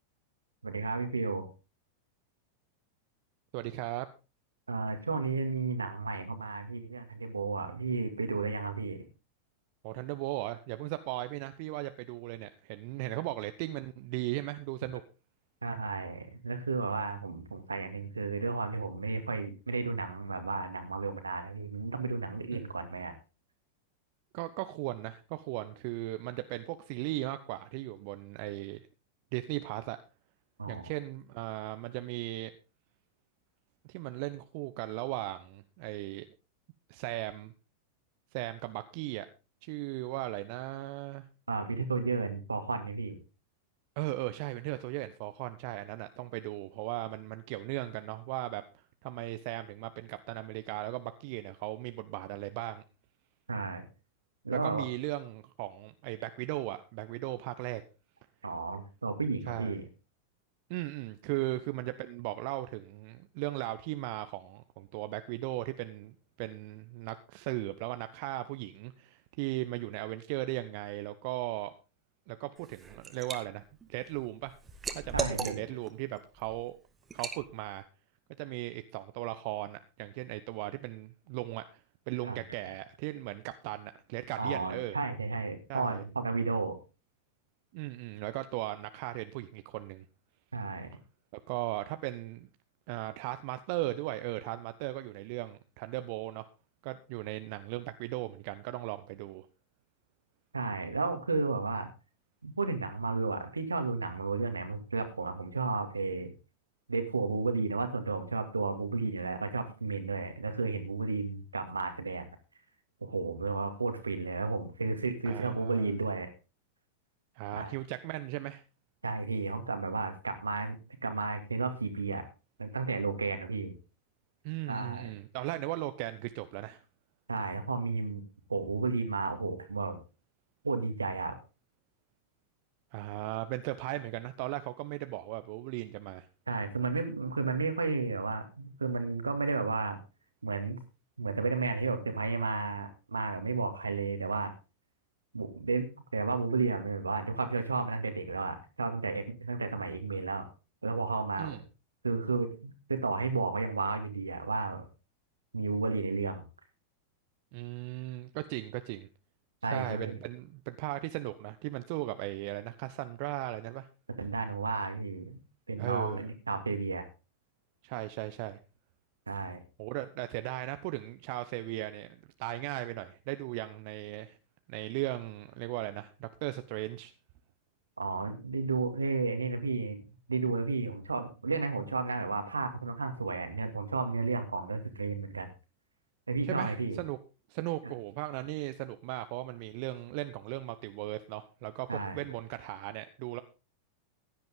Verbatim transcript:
สวัสดีครับพี่ฟิวสวัสดีครับเอ่อช่วงนี้มีหนังใหม่เข้ามาพี่เรื่องทันเดอร์โบอ่ะพี่ไปดูได้ยังครับพี่โอ้ทันเดอร์โบลต์เหรออย่าเพิ่งสปอยพี่นะพี่ว่าจะไปดูเลยเนี่ยเห็นเห็นเขาบอกเรตติ้งมันดีใช่ไหมดูสนุกใช่แล้วคือแบบว่าผมผมใส่อย่างหนึงคือด้วยความที่ผมไม่ค่อยไม่ได้ดูหนังแบบว่าหนังมาเวลมานานแล้วพี่มันต้องไปดูหนังอื่นๆก่อนไหมอ่ะก็ก็ควรนะก็ควรคือมันจะเป็นพวกซีรีส์มากกว่าที่อยู่บนไอ้ดิสนีย์พลัสอะอ๋ออย่างเช่นอ่ามันจะมีที่มันเล่นคู่กันระหว่างไอ้แซมแซมกับบักกี้อะชื่อว่าอะไรนะอ่าวินเทอร์โซลเยอร์ฟอลคอนนี่พี่เออเออใช่เป็นเทอร์โซเยอร์แอนด์ฟอลคอนใช่อันนั้นอ่ะต้องไปดูเพราะว่ามันมันเกี่ยวเนื่องกันเนาะว่าแบบทำไมแซมถึงมาเป็นกัปตันอเมริกาแล้วก็บักกี้เนี่ยเขามีบทบาทอะไรบ้างใช่แล้วแล้วก็มีเรื่องของไอ้แบ็กวิโดว์อ่ะแบ็กวิโดว์ภาคแรกอ๋อตัวผู้หญิงครับใช่พี่อืมอืมคือคือมันจะเป็นบอกเล่าถึงเรื่องราวที่มาของของตัวแบ็กวิโดว์ที่เป็นเป็นนักสืบแล้วก็นักฆ่าผู้หญิงที่มาอยู่ในอเวนเจอร์ได้ยังไงแล้วก็แล้วก็พูดถึงเรียกว่าอะไรนะเดดรูมป่ะถ้าจะไม่ผิดจะเดดรูมที่แบบเขาเขาฝึกมาก็จะมีอีกสองตัวละครอ่ะอย่างเช่นไอตัวที่เป็นลุงอ่ะเป็นลุงแก่ๆที่เหมือนกัปตันอ่ะเรดการ์อ๋อเดียนเออใช่ใช่ใช่พ่ใช่อพ่อนาวิโดอืมอืมแล้วก็ตัวนักฆ่าที่เป็นผู้หญิงอีกคนหนึ่ง ใช่แล้วก็ถ้าเป็นอ่าทาสมาสเตอร์ด้วยเออทาสมาสเตอร์ก็อยู่ในเรื่อง Thunderbolt เนาะก็อยู่ในหนังเรื่อง Black Widow เหมือนกันก็ต้องลองไปดูใช่แล้วคือแบบว่าพูดถึงหนังมารัวพี่ชอบดูหนังมารัวเรื่องไหนผมเลือกผมอะผมชอบเอเดดพูลบูเบอรีแต่ว่าส่วนตัวผมชอบตัวบูเบอรีอยู่แล้วก็ชอบเมนด้วยแล้วคือเห็นบูเบอรีกลับมาแสดงอะโอ้โหเรียกว่าโคตรฟินเลยแล้วผมซื้อซื้อซื้อ่อเสื้อบูเบอรีาด้วยอ่าฮิวจ์แจ็คแมนใช่ไหมใช่พี่เขากลับแบบว่ากลับมากลับมาในรอบกี่ปีอะตั้งแต่โลแกนอะพี่อืมใช่อืมอืมตอนแรกนึกว่าโลแกนคือจบแล้วนะใช่แล้วพอมีโอ้โหบูเบอรีมาโอ้โหผมแบบโคตรดีใจอ่ะ อ่าเป็นเซอร์ไพรส์เหมือนกันนะตอนแรกเขาก็ไม่ได้บอกว่าวูล์ฟเวอรีนจะมาใช่คือมันไม่คือมันไม่ค่อยแบบว่าคือมันก็ไม่ได้แบบว่าเหมือนเหมือนสไปเดอร์แมนที่แบบเซอร์ไพรส์มามาแบบไม่บอกใครเลยแต่ว่าบุกเด็แต่ว่าบุกเรียนแบบว่าที่ความชอบชอบตั้งแต่เด็กแล้วอะชอบตั้งแต่ตั้งแต่สมัยเอกเมนแล้วแล้วพอเข้ามาอืมคือคือคือต่อให้บอกก็ยังว้าวอยู่ดีอะว่ามีบุกเรียนในเรื่องอืมก็จริงก็จริงใช่ใช่เป็นเป็นเป็นภาคที่สนุกนะที่มันสู้กับไอ้อะไรนะคาซันดราอะไรนั่นปะก็เป็นได้เพราะว่าที่เป็นเอน้องอชาวเซเบียใช่ใช่ใช่ ใช่โอ้แต่แต่เสียดายนะพูดถึงชาวเซเวียเนี่ยตายง่ายไปหน่อยได้ดูยังในในเรื่องเรียกว่าอะไรนะด็อกเตอร์สเตรนจ์อ๋อได้ดูเอ้นี่นะพี่ได้ดูแล้วพี่ผมชอบเรื่องนั้นผมชอบนะแบบว่าภาพค่อนข้างสวยอะเนี่ยผมชอบเนื้อเรื่องของเดอะสเตรนเหมือนกันแล้วพี่ใช่ไหมชอบไหมพี่ สนุกสนุกโอ้โหภาคนั้นนี่สนุกมากเพราะว่ามันมีเรื่องเล่นของเรื่องมัลติเวิร์สเนาะแล้วก็พใช่วกเวทมนต์คาถาเนี่ยดูแล้ว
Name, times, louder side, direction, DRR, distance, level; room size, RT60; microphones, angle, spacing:
voice 1, 0.6-1.5 4.7-9.0 15.6-23.1 30.6-30.9 41.5-43.2 53.5-53.9 54.4-54.9 58.4-59.8 75.1-75.6 82.2-82.4 82.7-82.8 84.4-86.8 90.5-91.0 100.5-101.9 102.4-106.3 106.9-112.3 113.0-116.3 117.5-117.8 119.0-120.8 121.0-122.2 122.6-123.7 124.7-125.1 127.3-128.2 128.5-130.0 130.6-131.4 136.5-140.0 140.4-140.8 141.2-144.5 145.3-150.5 150.8-151.6 152.0-154.9 155.5-156.4 159.6-160.2 164.2-165.4 165.7-167.0 169.3-169.6 178.0-180.0 180.3-185.5 186.3-187.0 187.8-187.9 191.9-192.2, right 4 dB, 80° right, 8 dB, 2.1 m, -32 dB
voice 2, 3.5-4.1 9.8-15.0 22.5-22.6 24.3-28.9 29.3-30.0 30.7-32.5 33.8-36.3 36.9-37.5 38.3-39.3 39.6-41.2 44.0-48.6 49.0-52.8 54.6-57.8 59.5-59.7 60.7-71.7 72.3-73.6 73.9-74.5 74.9-76.8 77.1-77.8 78.4-81.8 82.1-85.0 85.7-86.0 87.7-90.0 91.3-92.5 92.9-96.5 96.8-99.5 115.2-115.9 117.3-118.6 124.4-126.8 132.9-136.3 151.4-151.6 157.5-159.1 159.7-163.9 165.8-166.2 167.8-168.6 169.8-174.4 174.7-177.1 186.4-187.2 187.5-193.4, right 17 dB, 45° right, 10 dB, 0.8 m, -37 dB
Liquid, 72.6-73.4 73.8-75.9 76.4-76.6 77.1-77.4, right 5 dB, 20° right, 1.7 m, -36 dB
16.0 x 10.5 x 3.7 m, 0.30 s
figure-of-eight pair, 90°, 0 cm